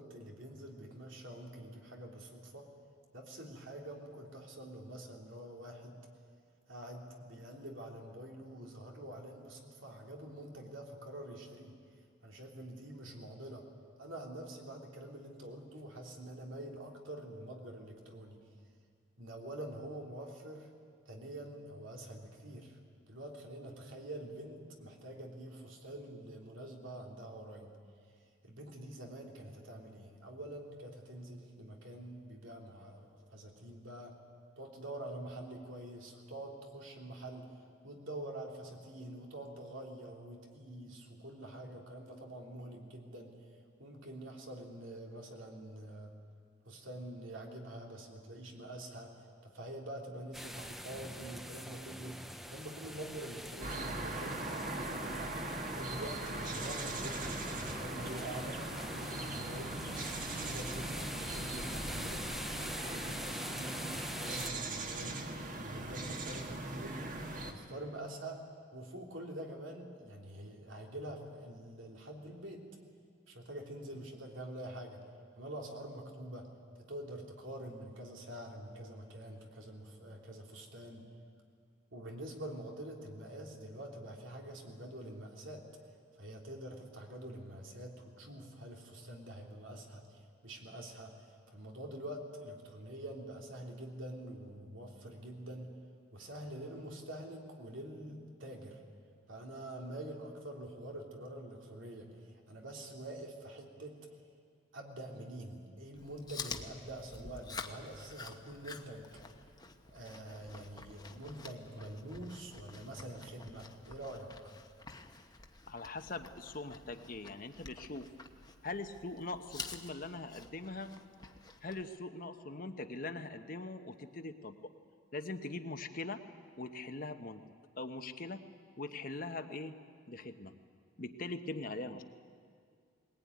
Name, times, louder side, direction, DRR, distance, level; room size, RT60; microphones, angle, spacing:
voice 1, 0.0-2.7 3.1-6.0 6.7-11.8 12.2-13.6 14.0-18.4 19.2-20.7 21.0-22.8 23.1-27.7 28.4-34.2 34.6-37.5 37.8-43.4 43.8-46.1 46.6-49.1 49.4-55.3 55.7-58.6 58.9-59.8 60.4-65.3 65.6-67.0 67.4-68.4 68.7-72.6 73.3-75.0 75.3-76.5 76.9-81.1 81.9-85.7 86.1-91.2 91.5-95.7 96.1-98.8 99.3-104.0 104.7-109.0 109.9-114.5, right 1 dB, 85° right, 1 dB, 3.2 m, -46 dB
sound 1, 50.3-64.5, equal, ahead, 0.7 m, -44 dB
sound 2, 53.6-67.5, right 2 dB, 40° right, 1.8 m, -40 dB
Chewing mastication, 105.9-121.8, left 4 dB, 20° left, 1.0 m, -49 dB
voice 2, 115.7-118.1 118.6-121.0 121.6-124.7 125.1-126.2 126.6-127.4 127.8-128.4 128.8-129.7 130.1-130.5 131.0-132.0, left 2 dB, 45° left, 8 dB, 1.0 m, -42 dB
21.0 x 19.5 x 9.6 m, 2.1 s
head